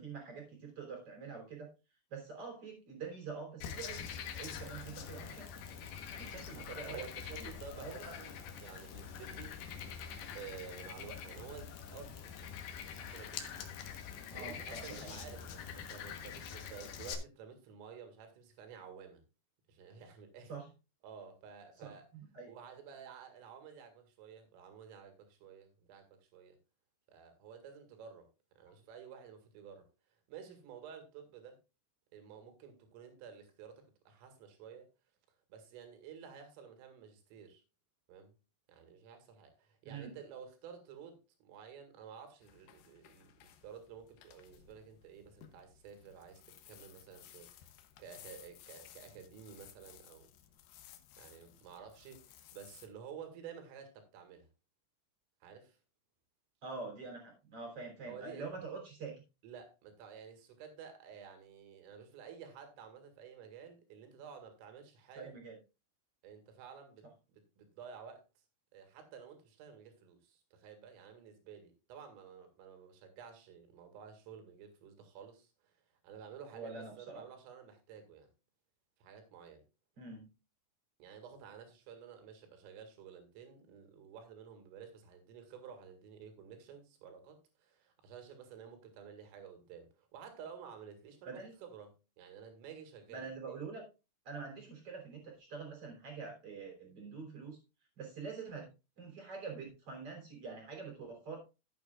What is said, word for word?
في م حاجات كتير تقدر تعملها وكده، بس آه في ده ميزة آه، بس في عيب، عيب كمان في تاكل أحسن، بتاكل بطريقة هو التشتت ده بقى فهيبقى يعني بيختفي آآ مع الوقت، يعني هو آه. آه أنت دلوقتي اترميت في المَيّة مش عارف تمسك في أنهي عوامة، عشان يعني من الآخر صح. آه، ف ف صح، أيوه. وهتبقى الع العوامة دي عاجباك شوية، والعوامة دي عاجباك شوية، ودي عاجباك شوية، فهو أنت لازم تجرّب، يعني أنا باشوف أي واحد المفروض يجرّب. ماشي في موضوع الطب ده، ما هو ممكن تكون أنت اللي اختياراتك بتبقى حاسمة شوية، بس يعني إيه اللي هيحصل لمّا تعمل ماجستير، فاهم؟ يعني مش هيحصل حاجة، يعني أنت إمم. لو اخترت route معيّن أنا ما أعرفش ال ال ال الاختيارات اللي ممكن تبقى بالنسبة لك أنت إيه، مثلًا أنت عايز تسافر، عايز تكمّل مثلًا في كأكا ك كأكاديمي مثلًا أو يعني ما أعرفش، بس اللي هو في دايمًا حاجات أنت بتعملها، عارف؟ آه، دي أنا ح آه فاهم، فاهم، هو اللي هو دي ما تقعدش ساكت. لأ، ما أنت يعني السُكات ده يعني أنا باشوف لأي حد عامةً في أي مجال، اللي أنت تقعد ما بتعملش في أي حاجة، مجال. أنت فعلًا بت صح. بت بتضيّع وقت، آآ حتى لو أنت بتشتغل من غير فلوس، تخيّل بقى، يعني أنا بالنسبة لي طبعًا ما ما أنا ما باشجّعش موضوع الشغل من غير فلوس ده خالص، أنا باعمله حاليًا ولا أنا بس أنا باعمله بصراحة. عشان أنا محتاجه يعني، في حاجات معيّنة. إمم. يعني ضاغط على نفسي شوية اللي أنا ماشي أبقى شغّال شغلانتين، وواحدة منهم ببلاش بس هتدّيني خبرة وهتدّيني إيه connections وعلاقات، عشان أنا شايف مثلًا إن هي ممكن تعمل لي حاجة قدّام، وحتى لو ما عملتليش فأنا ما ده باخد ال خبرة، يعني أنا دماغي ما أنا شغّالة. اللي باقوله لك، أنا ما عنديش مشكلة في إن أنت تشتغل مثلًا حاجة آآ بدون فلوس، بس لازم هتكون في حاجة بتfinance يعني حاجة بتوفّر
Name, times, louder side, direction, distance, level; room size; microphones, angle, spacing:
voice 1, 0.0-1.7 2.1-4.0 4.3-5.5 6.2-7.0 7.4-7.5 7.7-8.1 14.3-15.4 20.5-20.7 21.8-22.5 39.8-40.1 56.6-59.2 65.1-65.6 76.5-77.2 80.0-80.2 91.3-91.5 93.1-93.8 94.3-97.6 98.0-98.7 99.0-101.4, right 4 dB, 30° right, 3.6 m, -45 dB
Frog, 3.6-17.2, left 8 dB, 70° left, 2.6 m, -45 dB
voice 2, 6.6-9.6 10.3-12.5 12.8-12.9 13.1-13.4 14.1-19.2 19.7-20.5 21.0-22.1 22.5-26.6 27.1-28.3 28.6-29.9 30.3-31.6 32.1-34.9 35.5-37.6 38.1-38.3 38.7-47.7 48.0-50.3 51.2-54.5 55.4-55.8 58.1-58.6 59.4-65.4 66.2-68.2 68.7-78.3 79.0-79.6 81.0-93.3, right 7 dB, 75° right, 4.4 m, -52 dB
sound 1, 42.4-52.9, left 11 dB, 85° left, 2.3 m, -59 dB
14.0 x 8.6 x 2.4 m
omnidirectional pair, 6.0 m